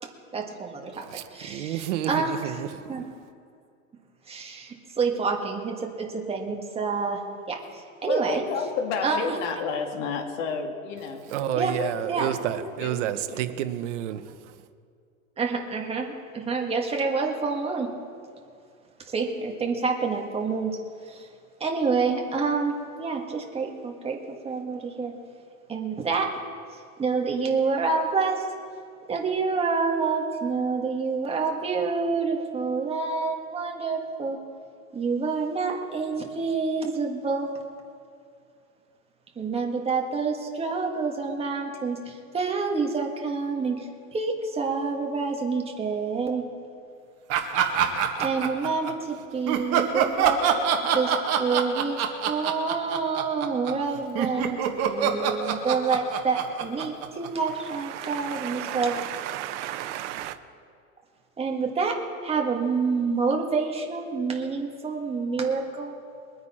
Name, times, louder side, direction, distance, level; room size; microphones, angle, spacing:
voice 1, 0.3-1.1 1.3-2.5 2.9-3.0 4.3-7.2 7.5-8.4 9.0-9.4 11.6-11.7 12.1-12.3 15.4-17.9 19.1-20.8 21.1-21.3 21.6-24.2 24.4-25.1 25.7-26.3 27.0-28.4 29.1-34.4 34.9-37.5 39.4-46.4 47.7-50.4 50.9-52.0 52.3-59.0 61.4-62.0 62.2-65.9, right 4 dB, 15° right, 1.7 m, -28 dB
voice 2, 0.9-2.9 11.3-14.6 57.6-60.4, right 12 dB, 55° right, 1.0 m, -31 dB
voice 3, 8.0-13.0 13.3-13.4, left 5 dB, 55° left, 2.3 m, -31 dB
sound 1, 47.3-48.9 49.5-57.7, right 8 dB, 35° right, 1.6 m, -25 dB
23.0 x 9.5 x 4.3 m
hypercardioid pair, 135°, 43 cm